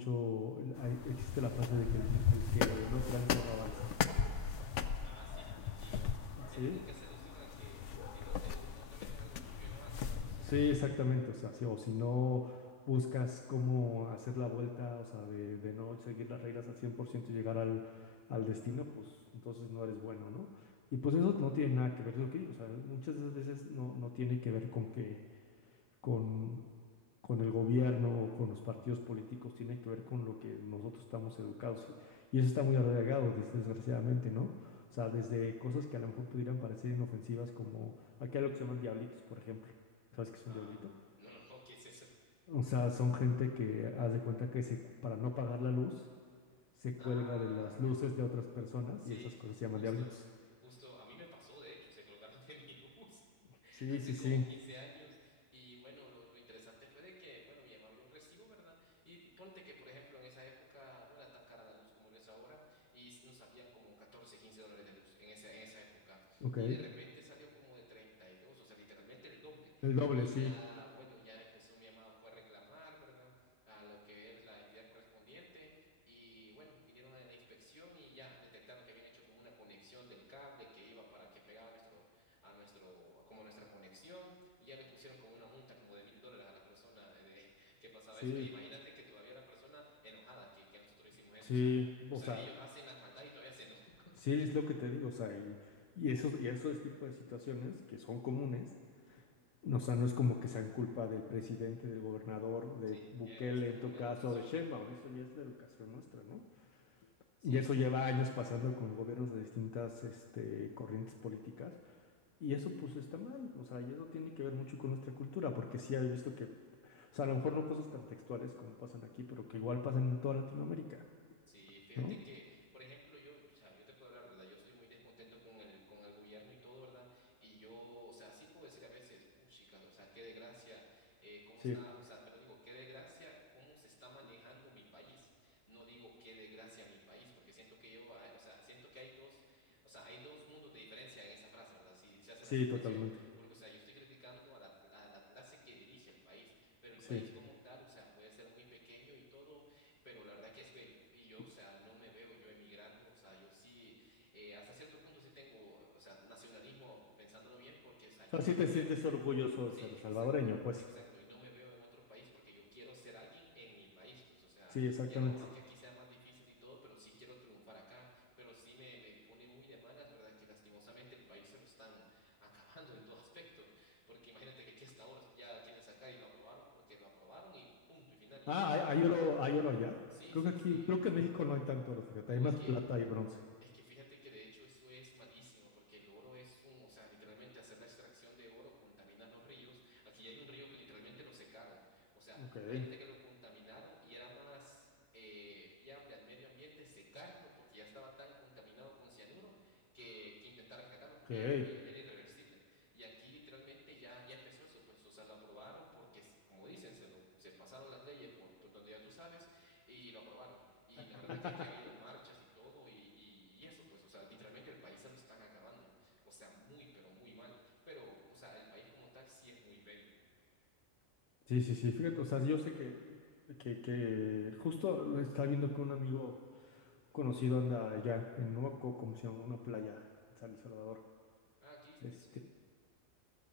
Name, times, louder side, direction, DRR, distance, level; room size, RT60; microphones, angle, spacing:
voice 1, 0.0-3.8 6.4-6.8 10.4-25.2 26.0-26.6 27.2-39.7 40.1-40.9 42.5-46.1 46.8-50.2 53.7-54.4 66.4-66.8 69.8-70.5 88.2-88.5 91.4-92.5 94.2-98.7 99.1-99.2 99.6-106.4 107.4-112.0 112.4-116.5 116.8-121.0 122.0-122.2 131.6-131.8 142.5-143.1 147.1-147.2 158.3-159.8 160.0-160.8 164.7-165.3 178.5-180.0 180.3-183.4 192.4-192.8 201.3-201.6 211.0-211.5 221.5-223.2 223.6-230.1 230.4-231.0 232.0-232.4, left 6 dB, 85° left, 3 dB, 1.2 m, -37 dB
sound 1, 0.8-10.8, left 7 dB, 70° left, 0.9 m, -37 dB
voice 2, 5.0-10.5 40.4-40.9 41.2-42.1 47.0-47.9 49.0-49.4 49.7-50.2 50.6-53.2 53.6-73.3 73.6-75.7 76.0-91.7 92.1-94.1 102.9-104.5 107.4-107.7 121.5-159.0 159.7-160.3 160.9-178.9 180.1-180.9 182.2-182.7 183.6-194.9 195.1-220.1 231.6-232.4, equal, 40° left, -7 dB, 4.9 m, -56 dB
25.5 x 13.5 x 2.8 m, 2.1 s
omnidirectional pair, 1.4 m